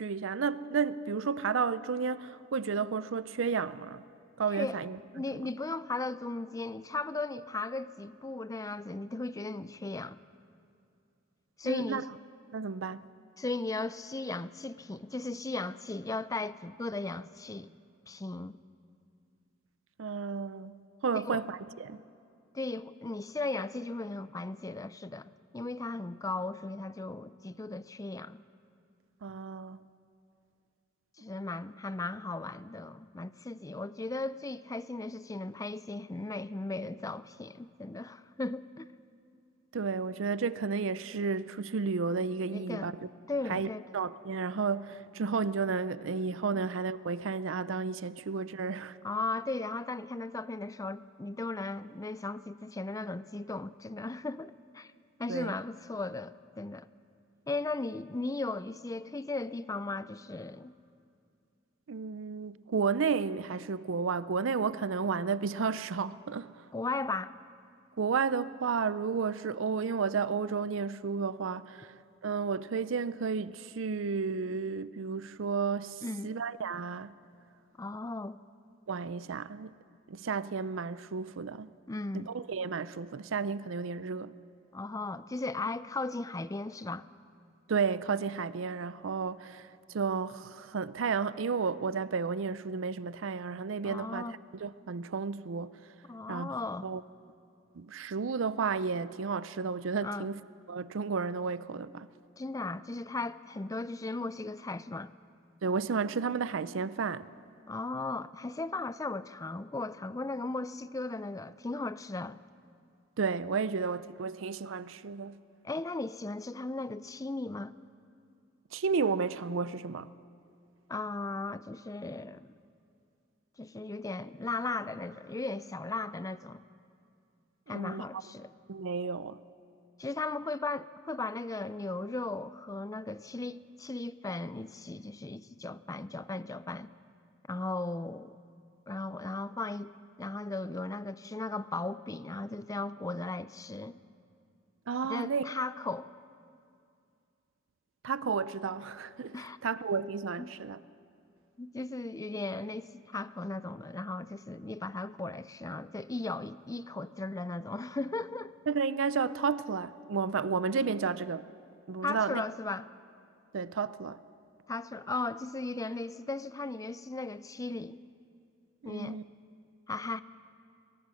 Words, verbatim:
去一下。那那比如说爬到中间会觉得或者说缺氧吗？高原反应？你你不用爬到中间，你差不多你爬个几步那样子，你都会觉得你缺氧。所以你那怎么办？所以你要吸氧气瓶，就是吸氧气要带足够的氧气瓶。嗯，会会缓解。对，你吸了氧气就会很缓解的，是的，因为它很高，所以它就极度的缺氧。哦，其实蛮还蛮好玩的，蛮刺激。我觉得最开心的事情能拍一些很美很美的照片，真的。对，我觉得这可能也是出去旅游的一个意义吧，就拍一张照片，然后之后你就能以后呢还能回看一下啊，当以前去过这儿。啊，对，然后当你看到照片的时候，你都能能想起之前的那种激动，真的还是蛮不错的，真的。哎，那你你有一些推荐的地方吗？就是，嗯，国内还是国外？国内我可能玩的比较少。国外吧。国外的话，如果是欧，因为我在欧洲念书的话，嗯，我推荐可以去，比如说西班牙，哦，玩一下，夏天蛮舒服的，嗯，冬天也蛮舒服的，夏天可能有点热。哦，就是挨靠近海边是吧？对，靠近海边，然后就很太阳，因为我我在北欧念书就没什么太阳，然后那边的话太阳就很充足，然后。食物的话也挺好吃的，我觉得挺符合中国人的胃口的吧。真的啊，就是它很多就是墨西哥菜是吗？对，我喜欢吃他们的海鲜饭。哦，海鲜饭好像我尝过，尝过那个墨西哥的那个，挺好吃的。对，我也觉得我挺我挺喜欢吃的。哎，那你喜欢吃他们那个七米吗？七米我没尝过，是什么？啊、呃，就是就是有点辣辣的那种，有点小辣的那种。还蛮好吃。没有。其实他们会把会把那个牛肉和那个七粒七粒粉一起，就是一起搅拌搅拌搅拌，然后然后然后放一，然后有有那个就是那个薄饼，然后就这样裹着来吃。啊、哦，那taco。taco 我知道，taco 我挺喜欢吃的。就是有点类似taco那种的，然后就是你把它裹来吃，然后就一咬一一口汁儿的那种。这个应该叫 tortilla， 我们我们这边叫这个，不知道。tortilla 是吧？对 tortilla。tortilla 哦，就是有点类似，但是它里面是那个chili，里面、嗯、还还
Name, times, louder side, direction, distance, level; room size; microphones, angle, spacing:
voice 1, 0.0-4.0 4.4-5.0 11.6-12.0 12.5-13.1 20.0-22.0 29.2-29.8 39.7-42.9 43.5-49.0 55.3-55.5 61.9-66.5 68.0-71.9 72.2-77.1 78.9-79.7 80.1-81.7 82.1-84.3 87.7-89.7 89.9-94.2 94.6-95.7 96.3-96.5 96.8-97.0 97.8-100.4 100.7-102.1 105.6-107.3 113.2-115.4 118.7-120.1 127.7-128.2 128.7-129.4 144.9-145.5 148.0-149.4 149.6-150.8 158.7-161.5 161.9-162.4 163.5-164.2 168.8-169.2, right 5 dB, 70° right, 0.5 m, -32 dB
voice 2, 5.1-10.2 11.6-12.1 13.4-17.7 18.1-18.6 21.1-21.4 22.5-28.4 31.2-38.9 42.5-42.9 43.3-43.9 46.5-46.6 49.0-54.9 55.2-56.9 57.5-60.7 66.7-67.4 76.0-76.3 77.8-78.4 81.9-82.3 84.7-87.1 93.8-94.4 96.1-96.9 100.0-100.3 102.4-105.1 107.7-112.4 115.6-117.7 120.9-122.5 123.6-126.6 127.7-128.5 130.0-136.9 137.5-138.4 138.9-139.9 140.2-144.0 145.0-146.1 149.3-149.6 150.4-150.5 151.6-158.5 162.0-162.9 164.7-168.0 168.8-169.2 169.9-170.2, left 2 dB, 15° left, 0.4 m, -37 dB
23.0 x 19.5 x 6.3 m
head